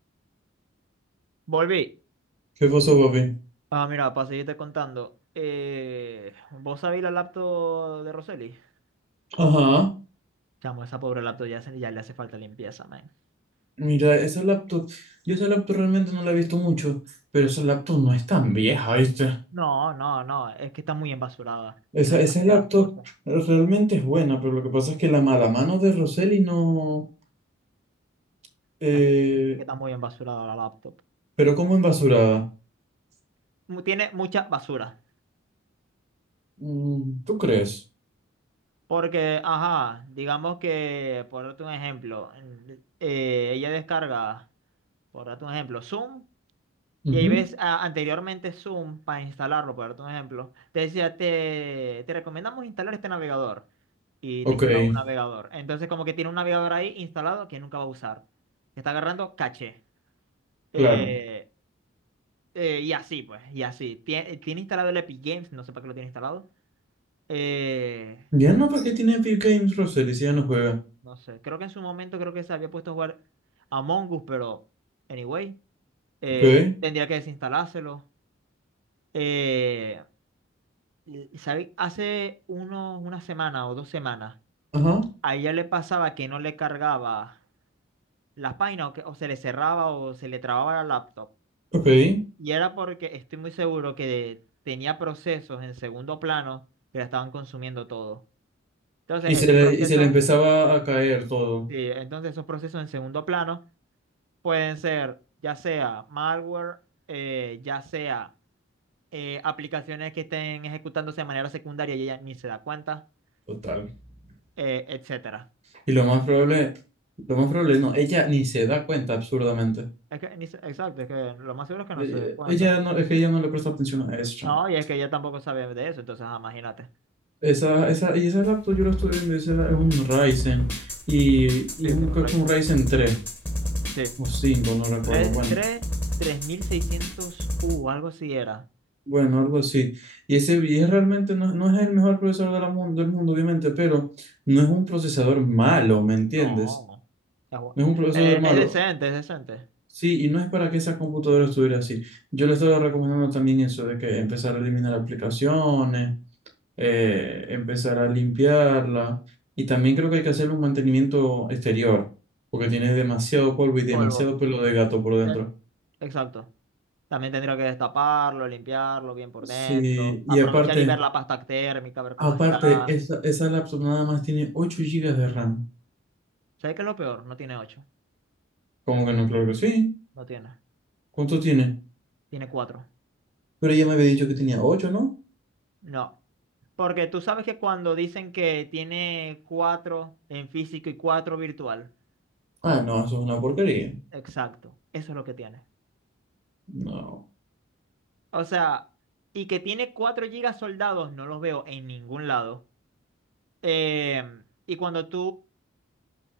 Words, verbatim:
Volví. ¿Qué pasó, papi? Ah, mira, para seguirte contando. Eh, ¿vos sabéis la laptop de Roseli? Ajá. Chamo, esa pobre laptop ya, se- ya le hace falta limpieza, man. Mira, esa laptop, yo esa laptop realmente no la he visto mucho, pero esa laptop no es tan vieja, ¿viste? No, no, no, es que está muy embasurada. Tiene Esa, esa demasiadas laptop cosas. realmente es buena, pero lo que pasa es que la mala mano de Roseli no... Es que eh, está muy embasurada la laptop. pero como enbasurada. Mu- Tiene mucha basura. Mm, ¿tú crees? Porque, ajá, digamos que, por darte un ejemplo, en- eh, ella descarga, por darte un ejemplo, Zoom. Y ahí Ujú. ves ah, anteriormente Zoom para instalarlo, por darte un ejemplo. Te decía, te, te recomendamos instalar este navegador. Y te Ok. instalaba un navegador. Entonces, como que tiene un navegador ahí instalado que nunca va a usar. Está agarrando caché. Claro. Eh, eh, y así, pues, y así. Tiene, tiene instalado el Epic Games, no sé para qué lo tiene instalado. Eh, Ya no, ¿para qué tiene Epic Games Roseli si ya no juega? no sé, creo que en su momento creo que se había puesto a jugar Among Us, pero, anyway, Ok. eh, tendría que desinstalárselo. Eh, Y, ¿sabe? Hace unos, una semana o dos semanas, Ajá. a ella le pasaba que no le cargaba la página o, que, o se le cerraba o se le trababa la laptop. Ok. Y era porque estoy muy seguro que tenía procesos en segundo plano que la estaban consumiendo todo. Entonces, Y se esos le, y se le procesos, empezaba a caer todo. sí, entonces esos procesos en segundo plano pueden ser ya sea malware, eh, ya sea eh, aplicaciones que estén ejecutándose de manera secundaria y ella ni se da cuenta, Total. eh, etcétera. Y lo más probable, lo más probable, no, ella ni se da cuenta absurdamente. Es que, ni se- exacto, es que lo más seguro es que no se dé Eh, cuenta. Ella no, es que ella no le presta atención a eso, chamo. No, y es que ella tampoco sabe de eso, entonces, ah, imagínate. Esa, esa, y esa laptop yo la estoy viendo, esa es un Ryzen. Y, y Sí, es sí, un, un creo que un Ryzen. Ryzen tres Sí. o cinco no recuerdo. Tres, Bueno, tres, tres mil seiscientos u algo así era. bueno, algo así. Y ese y es realmente no, no es el mejor procesador de la mun- del mundo, obviamente, pero no es un procesador malo, ¿me entiendes? No. Es, bu- No es un procesador eh, es malo. decente, es decente. Sí, y no es para que esa computadora estuviera así. Yo le estaba recomendando también eso de que empezar a eliminar aplicaciones, eh, empezar a limpiarla, y también creo que hay que hacerle un mantenimiento exterior, porque tiene demasiado polvo y demasiado Polvo. pelo de gato por Eh, dentro. exacto. También tendría que destaparlo, limpiarlo bien por dentro. Sí, y Aprovechar y ver aparte, la pasta térmica, ver cómo aparte, está. esa, esa laptop nada más tiene ocho gigas de RAM. ¿Sabes qué es lo peor? No tiene ocho. Como que no, claro que sí. No tiene. ¿Cuánto tiene? Tiene cuatro. Pero ella me había dicho que tenía ocho, ¿no? No. Porque tú sabes que cuando dicen que tiene cuatro en físico y cuatro virtual. Ah, no, eso es una porquería. Exacto. Eso es lo que tiene. No. O sea, y que tiene cuatro gigas soldados, no los veo en ningún lado. Eh, y cuando tú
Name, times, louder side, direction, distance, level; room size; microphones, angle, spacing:
voice 1, 1.5-1.9 3.7-5.1 5.4-8.6 10.6-13.0 19.5-21.7 22.0-22.2 22.5-22.9 29.7-30.9 33.7-34.9 38.9-44.4 45.1-46.2 47.1-50.5 50.7-53.6 54.2-58.2 58.8-59.7 60.7-61.4 62.5-66.4 67.3-68.2 71.1-73.1 73.7-74.6 75.1-75.5 76.2-78.0 79.1-80.0 81.1-84.3 85.2-87.3 88.4-91.3 92.4-94.4 94.7-96.6 96.9-98.2 99.1-100.1 101.7-103.6 104.4-105.1 105.4-106.8 107.1-108.3 109.1-113.0 114.6-115.4 120.1-122.7 124.4-126.9 131.8-132.5 134.0-134.1 135.0-135.8 136.2-138.6 146.4-146.9 147.5-147.7 148.1-149.6 163.9-164.2 165.2-165.4 166.0-166.5 167.1-172.9 176.6-177.7 180.2-180.5 182.3-182.8 185.8-186.1 186.8-191.9 194.1-195.6 198.3-198.8 199.3-202.6 203.6-204.4 204.7-205.3, right 6 dB, 85° right, 0.5 m, -28 dB
voice 2, 2.6-3.3 9.4-9.9 13.8-17.0 17.3-19.4 21.9-22.9 23.3-27.0 28.8-29.6 31.4-32.4 36.6-37.8 47.0-47.4 54.4-54.9 60.8-61.1 68.3-70.8 76.4-76.7 84.7-85.0 91.7-92.2 99.3-101.6 113.6-113.9 115.9-116.7 117.3-119.8 122.0-124.5 127.4-133.2 134.2-135.6 139.1-146.7 147.8-148.7 149.9-156.1 156.8-159.2 159.6-162.1 162.5-165.4 169.5-170.9 172.2-175.6 178.9-179.9 181.2-181.7 183.6-185.1 192.6-194.0 196.7-197.1, right 1 dB, 35° right, 1.1 m, -21 dB
sound 1, 128.4-137.8, equal, 10° left, 1.3 m, -29 dB
6.1 x 5.5 x 4.1 m
head